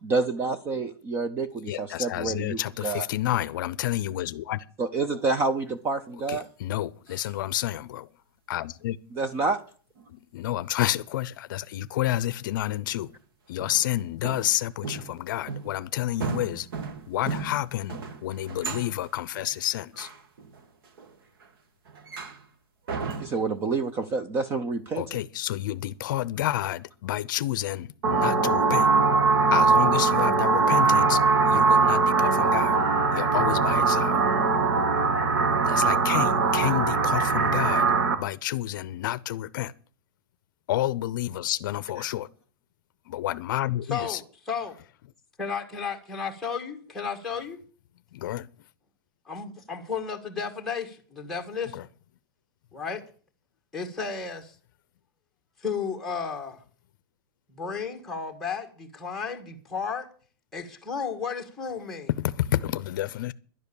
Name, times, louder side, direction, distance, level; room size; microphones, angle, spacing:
voice 1, 0.0-3.1 4.8-6.5 9.1-9.6 23.2-25.1, right 3 dB, 20° right, 0.5 m, -28 dB
voice 2, 1.7-4.6 6.3-8.1 8.5-9.0 10.3-13.1 13.5-16.7 17.1-20.1 25.0-28.9 29.5-31.2 31.5-32.8 33.1-34.2 35.6-37.9 38.2-39.7 40.7-42.3 43.1-44.2 48.1-48.5 51.7-51.8 62.2-63.3, left 14 dB, 55° left, 0.6 m, -29 dB
sound 1, 6.3-6.4 7.1-7.3 10.0-10.1 12.2-12.4 12.9-13.1 13.6-13.9 14.2-15.2 15.5-15.8 16.2-21.5 21.9-22.5 22.9-23.5, right 5 dB, 65° right, 1.8 m, -37 dB
sound 2, 28.0-38.2, right 4 dB, 90° right, 2.2 m, -21 dB
voice 3, 43.9-44.7 45.4-47.6 49.2-51.8 52.7-53.0 53.7-54.5 55.6-56.6 57.5-60.1 60.5-62.1, left 6 dB, ahead, 1.6 m, -33 dB
11.0 x 10.5 x 7.0 m
supercardioid pair, 175°, 13 cm